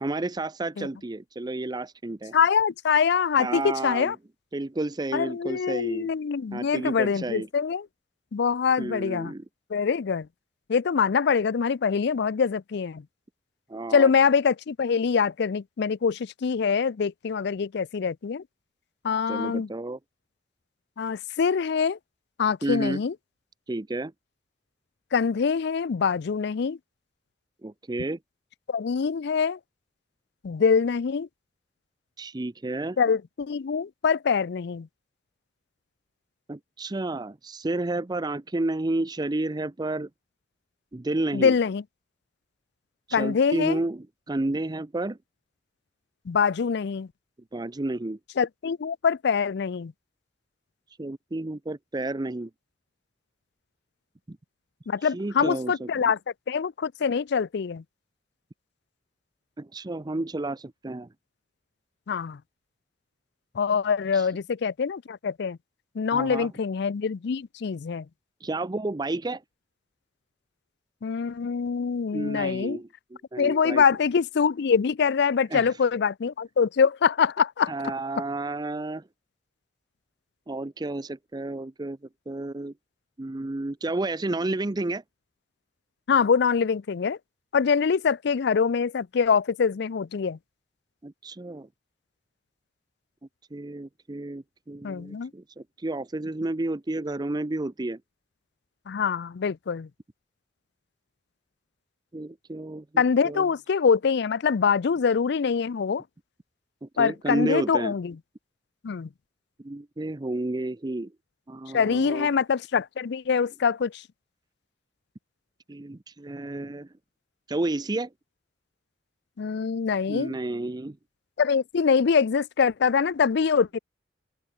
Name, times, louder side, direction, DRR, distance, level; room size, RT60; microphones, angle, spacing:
voice 1, 0.0-2.3 3.4-4.1 4.5-6.1 6.5-7.5 8.8-9.4 13.7-14.1 19.3-20.0 22.6-23.0 23.7-24.1 27.6-28.2 32.2-33.0 36.5-40.1 40.9-41.6 43.1-45.2 47.5-48.2 51.0-52.5 54.3-54.4 55.0-56.1 59.6-61.1 64.1-64.3 66.1-66.5 68.4-69.4 72.1-73.8 75.5-75.7 77.7-79.0 80.5-82.0 82.3-82.7 83.2-85.0 91.0-91.7 93.5-98.0 102.1-103.5 106.8-107.9 109.6-111.1 111.5-112.3 115.7-116.9 117.5-118.1 120.1-121.0, right 2 dB, 20° right, 0.6 m, -31 dB
voice 2, 2.3-4.2 5.1-7.9 8.3-9.3 9.7-10.3 10.7-13.0 13.9-18.4 19.0-19.7 21.0-22.0 22.4-23.1 25.1-26.8 28.7-29.6 30.4-31.3 33.0-34.9 41.3-41.8 43.1-43.8 46.3-47.1 48.4-49.9 54.9-56.2 56.5-57.8 62.1-62.4 63.5-65.6 66.0-68.1 71.0-72.8 73.4-77.7 86.1-87.2 87.5-90.4 94.8-95.3 98.9-99.9 103.0-106.0 107.0-108.2 108.8-109.1 111.7-114.0 119.4-120.4 121.4-123.8, left 6 dB, 60° left, 0.4 m, -24 dB
open air
head